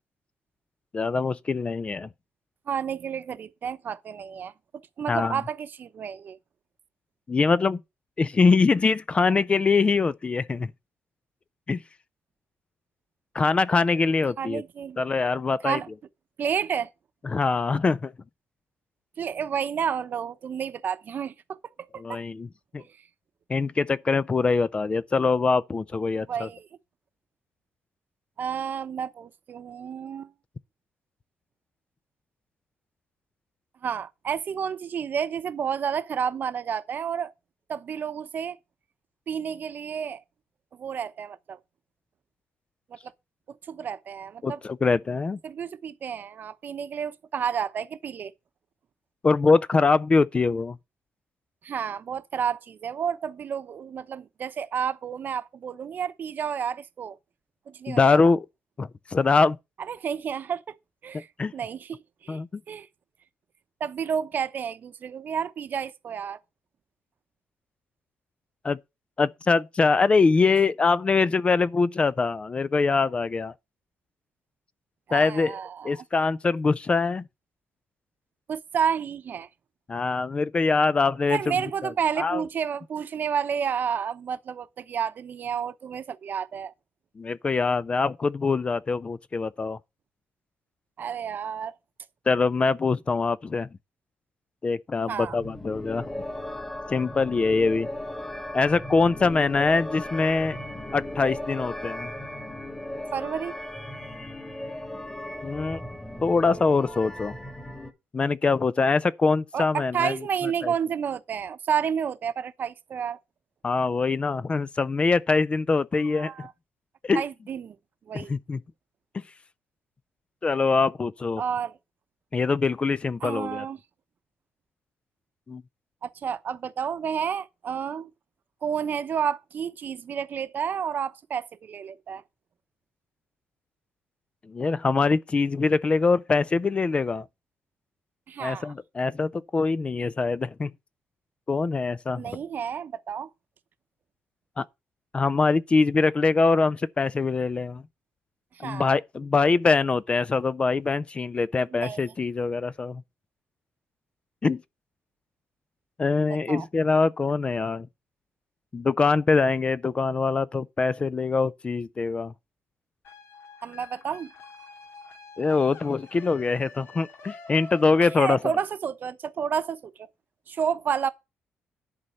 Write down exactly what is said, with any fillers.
ज्यादा मुश्किल नहीं है। खाने के लिए खरीदते हैं, खाते नहीं है कुछ, मतलब हाँ, आता किस चीज में है ये? ये मतलब ये चीज खाने के लिए ही होती है। खाना खाने के लिए होती है। खाने के चलो यार बता ही खाना, दिया। प्लेट है। हाँ। प्ले, वही ना, लो तुमने ही बता दिया मेरे को। वही, हिंट के चक्कर में पूरा ही बता दिया। चलो अब आप पूछो कोई अच्छा सा। वही। आ, मैं पूछती हूँ। हाँ, ऐसी कौन सी चीज है जिसे बहुत ज्यादा खराब माना जाता है और तब भी लोग उसे पीने के लिए वो रहते हैं, मतलब मतलब उत्सुक रहते हैं, मतलब उत्सुक रहते हैं। फिर भी उसे पीते हैं। हाँ, पीने के लिए उसको कहा जाता है कि पी ले। और बहुत खराब भी होती है वो। हाँ, बहुत खराब चीज है वो, और तब भी लोग, मतलब जैसे आप हो, मैं आपको बोलूंगी यार पी जाओ यार इसको, कुछ नहीं होने दारू, वाला। शराब। अरे नहीं यार। नहीं। तब भी लोग कहते हैं एक दूसरे को कि यार पी जा इसको यार। अ- अच्छा अच्छा, अरे ये आपने मेरे से पहले पूछा था, मेरे को याद आ गया। शायद आ, इसका आंसर गुस्सा है। गुस्सा ही है। हाँ मेरे को याद, आपने मेरे यार से मेरे को तो पूछा पहले था आप। पूछे पूछने वाले आ, मतलब अब तक याद नहीं है, और तुम्हें सब याद है। मेरे को याद है, आप खुद भूल जाते हो, पूछ के बताओ। अरे यार। चलो मैं पूछता हूँ आपसे, देखते हैं आप बता हाँ। पाते हो क्या। सिंपल ही है ये भी। ऐसा कौन सा महीना है जिसमें अट्ठाईस दिन होते हैं? फरवरी। हम्म थोड़ा सा और सोचो। मैंने क्या पूछा, ऐसा कौन और सा महीना है अट्ठाईस जिसमें महीने अट्ठाईस कौन से दिन? में होते हैं? सारे में होते हैं, पर अट्ठाईस तो यार। हाँ वही ना। सब में ही अट्ठाईस दिन तो होते ही है। हाँ, अट्ठाईस दिन। वही। चलो आप पूछो। और ये तो बिल्कुल ही अ, सिंपल हो गया। अच्छा अब बताओ, वह अ, कौन है जो आपकी चीज भी रख लेता है और आपसे पैसे भी ले लेता है? यार हमारी चीज भी रख लेगा और पैसे भी ले लेगा? ऐसा, हाँ। ऐसा तो कोई नहीं है शायद। कौन है ऐसा? नहीं है, बताओ। अ- हमारी चीज भी रख लेगा और हमसे पैसे भी ले लेगा। हाँ। भाई, भाई बहन होते हैं ऐसा तो, भाई बहन छीन लेते हैं पैसे नहीं। चीज वगैरह सब। अ, बताओ। इसके अलावा कौन है यार? दुकान पे जाएंगे, दुकान वाला तो पैसे लेगा और चीज देगा। अब मैं बताऊं? ये बहुत मुश्किल हो गया है तो। हिंट दोगे थोड़ा सा? थोड़ा सा सोचो, अच्छा थोड़ा सा सोचो। शॉप वाला।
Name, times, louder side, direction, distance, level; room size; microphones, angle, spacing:
voice 1, 0.9-2.1 5.1-5.4 7.3-7.8 8.2-10.7 11.7-11.8 13.3-14.6 15.0-15.8 17.3-18.1 22.0-22.5 22.7-22.8 23.5-26.5 44.4-45.4 49.2-50.8 57.9-58.5 58.8-59.6 61.1-61.5 62.3-62.6 68.6-68.8 69.2-73.5 75.1-75.5 75.8-77.2 79.9-81.6 82.2-82.4 87.2-89.8 92.3-93.7 94.6-96.1 96.9-97.9 98.5-100.6 100.9-102.1 105.4-105.8 106.2-107.3 108.1-110.1 113.6-116.5 117.0-117.2 118.1-118.6 120.4-121.4 122.3-123.7 125.5-125.6 134.5-137.2 138.4-140.7 141.5-142.2 144.6-144.7 145.1-147.8 148.6-153.0 154.4-154.6 156.0-157.9 158.7-162.3 165.4-168.5, left 4 dB, 30° left, 0.4 m, -23 dB
voice 2, 2.7-4.5 5.0-6.4 14.4-15.0 15.6-15.9 16.4-16.9 19.2-21.6 21.9-22.2 26.1-26.7 28.4-30.3 33.8-37.3 37.7-38.6 39.3-40.2 40.7-41.6 42.9-43.1 43.5-44.6 45.4-48.3 51.6-57.2 57.7-58.2 59.9-60.8 61.0-61.3 61.5-62.4 62.7-62.9 63.8-66.4 75.1-76.0 78.5-79.5 81.3-86.7 91.0-91.7 95.1-95.4 103.1-103.5 109.5-113.2 116.0-116.5 117.1-117.8 118.1-118.3 121.4-121.8 123.2-123.8 126.0-128.1 128.6-132.2 138.3-138.7 142.2-143.3 148.5-148.9 151.7-152.0 156.5-156.7 163.6-164.3 168.0-170.1 170.5-171.1, right 7 dB, 50° right, 0.8 m, -30 dB
sound 1, 95.1-107.9, left 1 dB, 10° left, 1.7 m, -37 dB
sound 2, 163.0-168.6, left 4 dB, 75° left, 2.2 m, -46 dB
11.0 x 4.1 x 6.9 m
cardioid pair, 110°, 4 cm